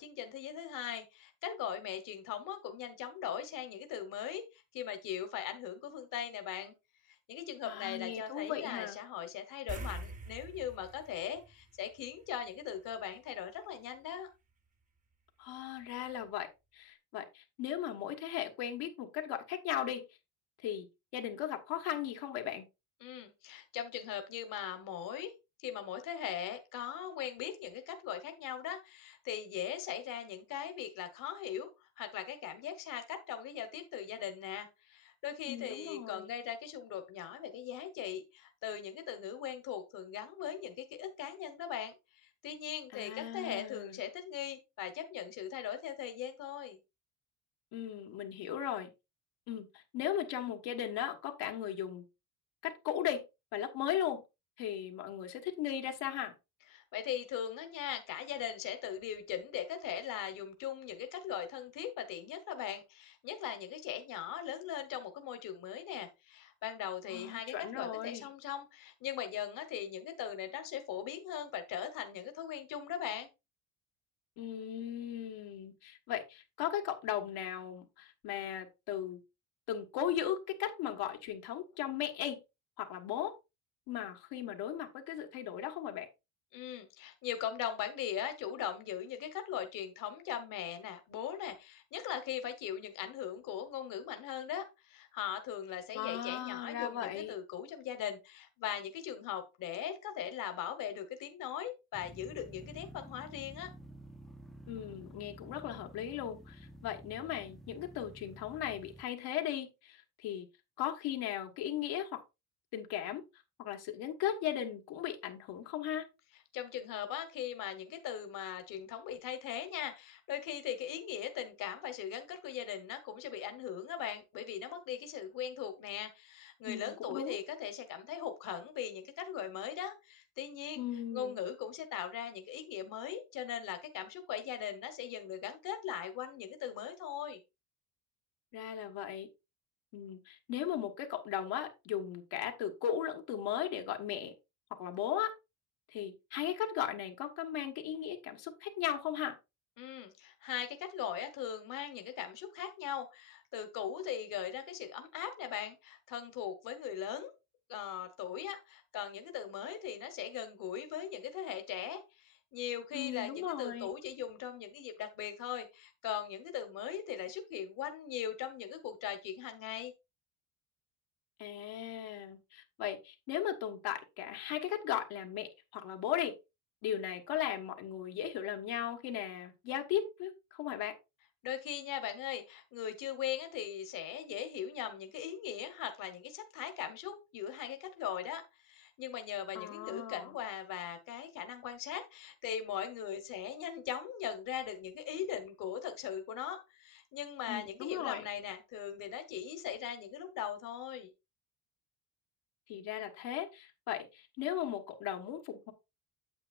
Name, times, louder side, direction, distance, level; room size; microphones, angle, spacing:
voice 1, 0.0-6.7 7.1-14.3 23.0-25.3 25.6-31.7 32.0-46.8 56.7-73.3 86.5-103.7 116.5-130.8 131.1-137.4 149.8-157.3 157.7-169.9 181.4-201.1, left 10 dB, 60° left, 1.2 m, -40 dB
voice 2, 7.6-9.0 15.4-16.5 16.7-20.0 20.6-20.9 21.1-22.6 35.5-36.3 42.9-44.0 47.7-48.9 49.5-52.0 52.6-53.2 53.5-54.2 54.6-56.3 67.1-68.2 74.4-79.2 79.7-82.4 82.8-83.3 83.9-86.1 95.9-97.3 104.7-110.5 110.8-112.2 112.7-113.2 113.6-116.0 126.6-127.4 130.7-131.4 138.5-139.3 139.9-144.3 144.8-145.3 145.9-149.4 162.9-163.9 171.4-176.3 176.8-180.9 189.5-190.3 197.5-198.2 202.7-205.7, left 11 dB, 90° left, 1.5 m, -37 dB
sound 1, 9.7-12.5 12.8-13.0 15.8-15.9 16.3-16.4, right 2 dB, 20° right, 0.8 m, -45 dB
sound 2, 101.9-109.0, equal, ahead, 0.5 m, -52 dB
8.8 x 8.0 x 2.4 m
cardioid pair, 155°, 37 cm